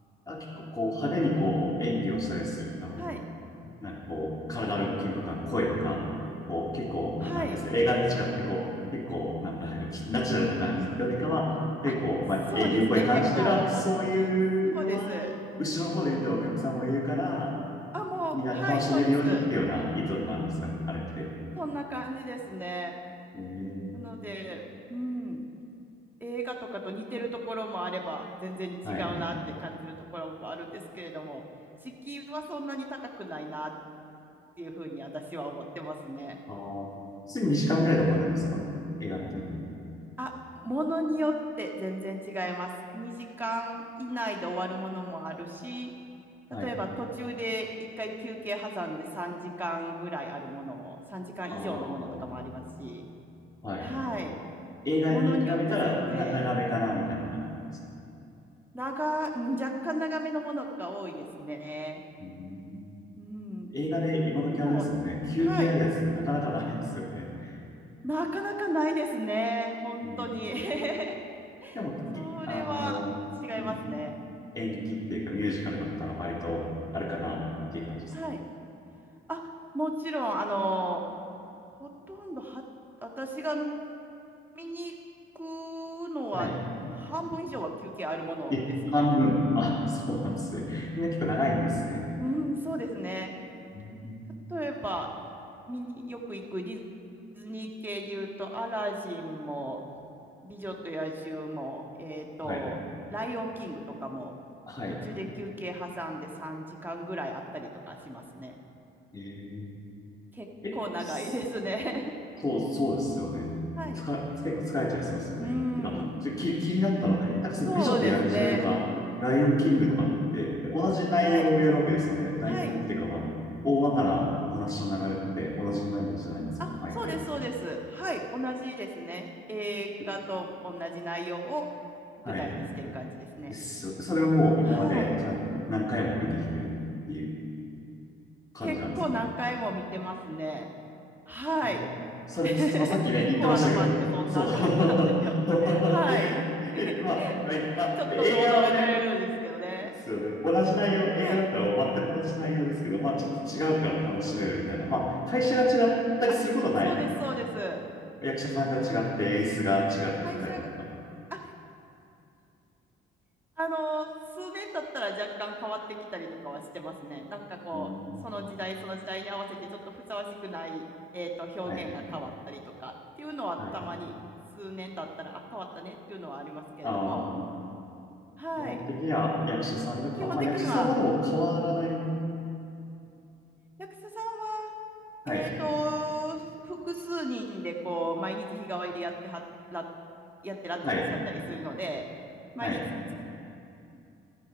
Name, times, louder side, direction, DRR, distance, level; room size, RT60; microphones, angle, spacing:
voice 1, 0.3-3.1 3.8-6.0 6.5-11.5 11.8-15.2 15.6-17.6 18.3-21.3 23.3-24.0 28.8-29.1 36.5-36.9 37.3-38.6 39.0-39.6 46.5-46.7 51.5-52.6 53.6-53.9 54.8-57.5 62.2-62.9 63.7-67.5 70.0-70.3 71.7-73.1 73.6-73.8 74.5-77.4 77.7-78.0 86.3-86.5 88.5-88.7 88.9-92.1 93.7-94.2 102.4-102.7 104.7-105.0 109.1-109.7 110.6-110.8 111.1-111.2 112.4-113.6 114.0-116.0 116.2-118.8 119.2-123.3 123.6-127.2 130.0-130.1 132.2-132.5 133.5-136.7 137.1-137.3 138.5-139.0 141.6-141.8 142.3-143.9 144.3-145.1 145.5-146.4 146.6-148.9 149.8-157.0 158.2-160.9 167.7-168.2 171.7-171.9 173.6-173.8 176.8-177.4 178.6-182.1 185.2-185.5 190.8-191.1 192.6-192.8, left 1 dB, 20° left, -3 dB, 3.4 m, -28 dB
voice 2, 7.2-7.6 11.9-12.0 12.5-13.8 14.7-15.3 17.9-19.5 21.6-22.9 23.9-24.6 24.9-25.4 26.2-31.4 31.8-33.7 34.6-36.4 40.2-45.9 46.6-47.7 48.0-53.0 53.8-54.3 55.1-56.5 58.7-62.0 63.2-63.7 64.5-64.9 65.4-65.8 68.0-71.1 71.6-71.9 72.1-73.0 73.4-74.1 78.1-78.4 79.3-81.1 81.8-82.6 83.0-83.7 84.5-84.9 85.4-86.5 87.0-89.1 92.2-93.3 94.5-95.1 95.7-96.8 97.4-99.8 100.4-102.8 103.1-104.3 105.0-108.6 110.3-110.5 110.7-112.4 113.8-114.0 115.4-116.1 117.7-118.7 121.2-121.5 122.4-122.8 126.6-131.7 132.2-133.6 134.7-135.2 138.6-140.7 141.3-141.8 142.4-145.3 145.6-146.4 146.7-147.3 147.8-149.9 151.2-151.5 156.8-157.8 160.2-160.7 161.3-161.5 163.6-164.1 164.4-167.9 168.2-170.8 171.1-174.1 174.5-177.3 178.4-178.8 180.2-180.9 184.1-184.7 185.3-189.4 189.7-189.9 190.4-190.8 191.3-192.0 192.6-192.8, right 1 dB, 10° right, 1 dB, 1.8 m, -34 dB
15.0 x 13.5 x 5.3 m, 2.6 s
cardioid pair, 90°, 20 cm